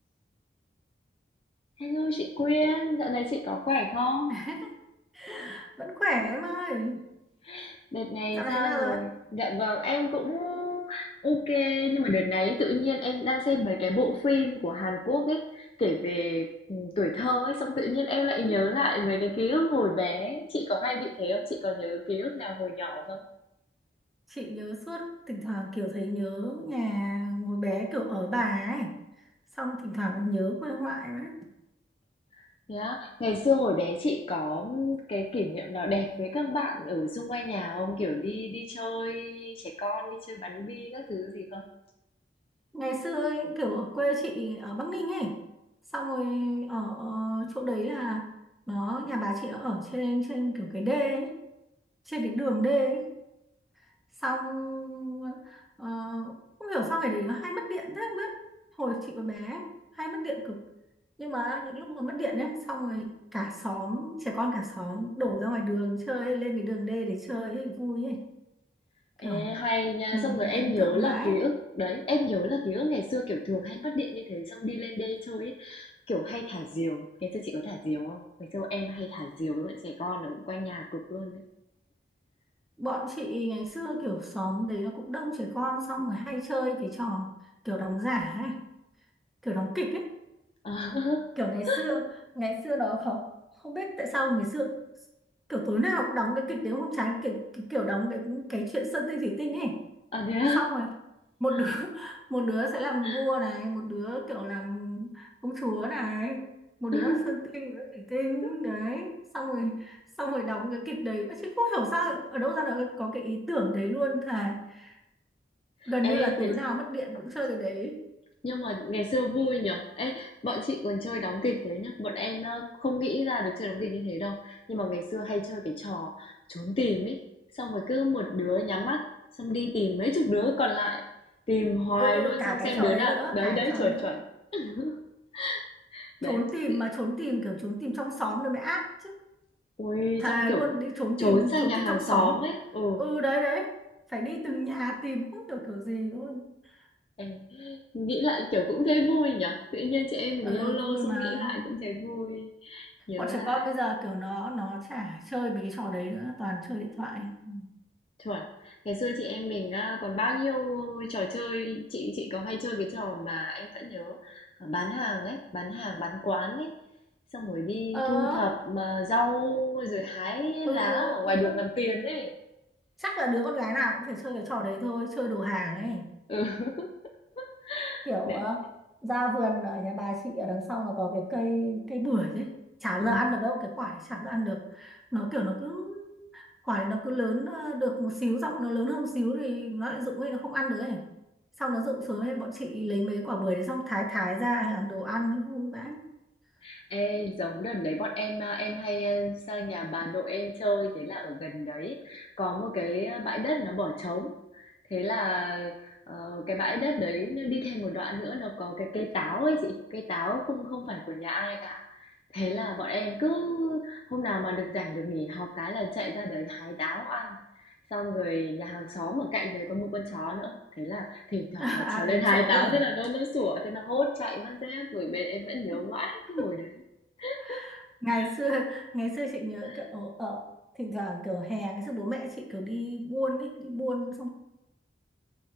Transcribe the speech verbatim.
Hello chị Quyên, dạo này chị có khỏe không? Vẫn khỏe em ơi. Đợt này Dạo này thế sao nào rồi? rồi? Dạ vâng, em cũng ok, nhưng mà đợt này tự nhiên em đang xem mấy cái bộ phim của Hàn Quốc ấy, kể về ừ, tuổi thơ ấy, xong tự nhiên em lại nhớ lại mấy cái ký ức hồi bé. Chị có hay bị thế không? Chị có nhớ ký ức nào hồi nhỏ không? Chị nhớ suốt, thỉnh thoảng kiểu thấy nhớ nhà hồi bé kiểu ở bà ấy. Xong thỉnh thoảng cũng nhớ quê ngoại ấy. Thế á, ngày xưa hồi bé chị có cái kỷ niệm nào đẹp với các bạn ở xung quanh nhà không? Kiểu đi đi chơi trẻ con, đi chơi bắn bi các thứ gì không? Ngày xưa ấy, kiểu ở quê chị ở Bắc Ninh ấy. Xong rồi ở, ở chỗ đấy là nó nhà bà chị nó ở trên trên kiểu cái đê ấy, trên cái đường đê ấy. Xong ờ, không hiểu sao ngày đấy nó hay mất điện thế không biết. Hồi chị còn bé hay mất điện cực, nhưng mà những lúc mà mất điện ấy xong rồi cả xóm trẻ con cả xóm đổ ra ngoài đường chơi, lên cái đường đê để chơi ấy, vui ấy, kiểu Ê, hay ừ, nha, xong rồi em ấn nhớ tượng là vãi. ký ức đấy, em nhớ là ký ức ngày xưa kiểu thường hay mất điện như thế xong đi lên đê chơi ấy, kiểu hay thả diều. Ngày xưa chị có thả diều không? Ngày xưa em hay thả diều với bọn trẻ con ở quanh nhà cực luôn đấy. Bọn chị ngày xưa kiểu xóm đấy nó cũng đông trẻ con, xong rồi hay chơi cái trò kiểu đóng giả ấy, kiểu đóng kịch ấy. Kiểu ngày xưa ngày xưa nó không không biết tại sao ngày xưa kiểu tối nào cũng đóng cái kịch đấy, không trái kiểu, kiểu, kiểu đóng cái cái chuyện Sơn Tây Thủy Tinh ấy. À, à thế á? Xong rồi một đứa một đứa sẽ làm vua này, một đứa kiểu làm công chúa này, một đứa làm Sơn Tinh nữa Thủy Tinh đấy. Xong rồi xong rồi đóng cái kịch đấy, chứ không hiểu sao ở đâu ra nó có cái ý tưởng đấy luôn. Thà gần như Ê, là tối thế nào mất điện cũng chơi cái đấy. nhưng mà ngày xưa vui nhở. Ê, bọn chị còn chơi đóng kịch thế nhá, bọn em ờ, không nghĩ ra được chơi đóng kịch như thế đâu. Nhưng mà ngày xưa hay chơi cái trò trốn tìm ấy, xong rồi cứ một đứa nhắm mắt xong đi tìm mấy chục đứa còn lại, tìm hoài Ừ, luôn xong cả cái xem trò đứa đấy nào nữa, đấy cả cái đấy trò đấy chuẩn nữa. chuẩn. Đấy Trốn tìm mà trốn tìm kiểu trốn tìm trong xóm nó mới ác chứ. ui, xong Thà kiểu luôn đi trốn trốn tìm sang trốn nhà tìm hàng trong xóm. xóm ấy. Ừ. Ừ, đấy đấy, phải đi từng nhà tìm không được kiểu gì luôn. Em nghĩ lại kiểu cũng thấy vui nhở, tự nhiên chị em mình lâu Ừ, lâu vui xong nghĩ mà. lại cũng thấy vui, nhớ Bọn trẻ con lại. bây giờ kiểu nó nó chả chơi mấy cái trò đấy nữa, toàn chơi điện thoại. Chuẩn. Ngày xưa chị em mình á, còn bao nhiêu trò chơi, chị chị có hay chơi cái trò mà em vẫn nhớ, ờ, bán hàng ấy, bán hàng bán quán ấy, xong rồi đi thu Ờ. thập mà rau rồi hái Ừ, lá ở ngoài đường làm tiền ấy. chắc là đứa con gái nào cũng phải chơi cái trò đấy thôi, chơi đồ hàng ấy. Ừ. Kiểu Đấy. ờ, ra vườn ở nhà bà chị ở đằng sau nó có cái cây cây bưởi ấy, chả bao Ừ. giờ ăn được đâu, cái quả ấy chả bao giờ ăn được. Nó kiểu nó cứ quả này nó cứ lớn ờ, được một xíu, giọng nó lớn hơn một xíu thì nó lại rụng ấy, nó không ăn được ấy. Xong nó rụng xuống, nên bọn chị lấy mấy quả bưởi đấy xong thái thái ra làm đồ ăn vui vãi. Ê, giống đợt đấy bọn em à, em hay à, sang nhà bà nội em chơi, thế là ở gần đấy có một cái bãi đất nó bỏ trống, thế là ờ, cái bãi đất đấy nó đi thêm một đoạn nữa nó có cái cây táo ấy chị, cây táo không không phải của nhà ai cả, thế là bọn em cứ hôm nào mà được rảnh được nghỉ học cái là chạy ra đấy hái táo ăn, xong rồi nhà hàng xóm ở cạnh đấy có một con chó nữa, thế là thỉnh thoảng mà trèo À, lên cái hái chó táo thế là nó nó sủa, thế là hốt chạy mất dép, rồi bên em vẫn nhớ mãi cái hồi đấy. ngày xưa ngày xưa chị nhớ kiểu ở, ở thỉnh thoảng kiểu hè cái bố mẹ chị kiểu đi buôn ấy, đi buôn xong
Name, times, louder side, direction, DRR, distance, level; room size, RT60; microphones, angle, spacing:
voice 1, 1.8-4.4 7.4-23.2 32.3-32.4 32.7-41.6 69.2-81.4 90.6-91.3 91.6-91.9 100.1-100.7 101.5-101.7 103.0-103.3 106.9-107.4 115.8-116.5 118.4-127.2 127.5-129.1 129.4-131.0 131.5-134.2 134.5-135.0 135.3-135.6 135.9-136.8 139.8-140.7 141.2-143.1 147.2-153.7 158.2-166.7 167.3-172.3 176.3-176.9 177.4-178.4 183.0-183.3 196.6-226.8 227.2-227.6 228.1-228.4 229.6-229.9, left 2 dB, 30° left, 3 dB, 0.4 m, -30 dB
voice 2, 5.1-7.0 8.3-9.0 24.3-28.9 29.6-31.3 42.7-45.3 45.9-48.3 48.7-51.3 52.1-53.1 54.2-56.3 56.6-58.3 58.8-59.6 59.9-60.6 61.2-68.2 69.2-69.5 70.1-71.3 82.8-87.3 87.6-88.6 89.4-90.0 91.4-92.0 92.3-93.2 93.6-94.7 95.5-99.8 100.5-100.9 101.4-106.5 106.8-109.1 109.3-114.9 115.9-118.0 132.0-134.1 136.2-138.8 140.2-142.3 143.0-143.7 144.1-146.4 150.4-151.5 153.2-157.7 167.9-168.4 170.7-171.5 173.0-176.1 178.0-178.6 179.0-182.5 182.8-191.0 191.6-196.0 221.6-222.7 225.7-225.8 227.4-230.4 230.8-234.3, equal, ahead, 0 dB, 0.9 m, -31 dB
6.9 x 4.9 x 3.3 m, 0.91 s
head